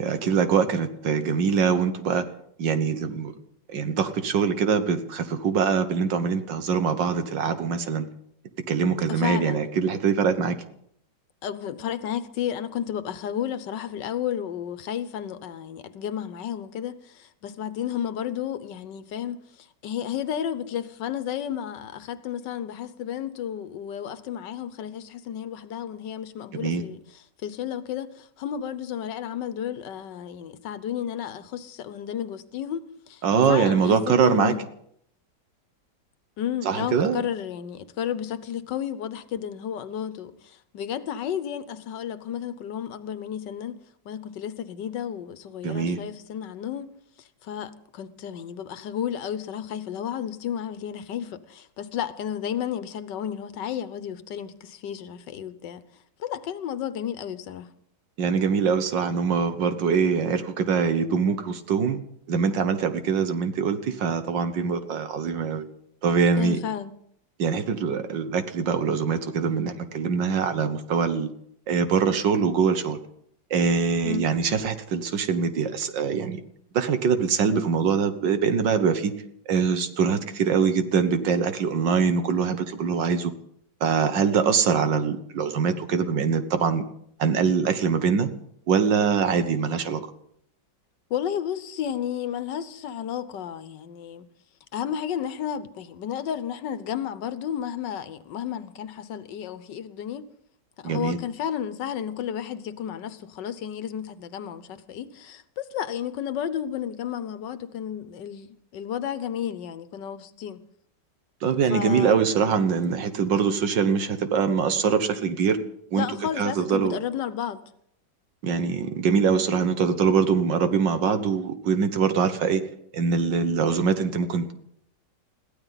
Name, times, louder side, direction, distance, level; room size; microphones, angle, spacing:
voice 1, 0.0-2.2 2.6-3.3 3.7-8.1 8.7-10.6 26.6-26.8 33.2-34.5 36.7-37.2 45.6-46.0 58.2-62.0 62.3-65.7 66.0-66.6 67.4-71.3 71.7-73.0 73.5-76.4 76.7-79.1 79.5-83.3 83.8-86.8 87.2-88.3 88.7-90.0 100.8-101.2 111.4-115.6 115.9-116.1 116.4-117.0 118.4-122.6 122.9-124.5, right 6 dB, 80° right, 1.9 m, -23 dB
voice 2, 9.1-9.7 11.4-27.0 27.4-34.7 36.4-43.8 44.0-46.9 47.4-55.9 56.2-57.7 66.3-66.9 74.0-74.2 91.1-94.3 94.7-100.3 100.8-108.5 108.7-110.6 111.7-112.2 115.9-117.6, left 9 dB, 75° left, 1.5 m, -32 dB
22.0 x 15.5 x 4.0 m
omnidirectional pair, 1.9 m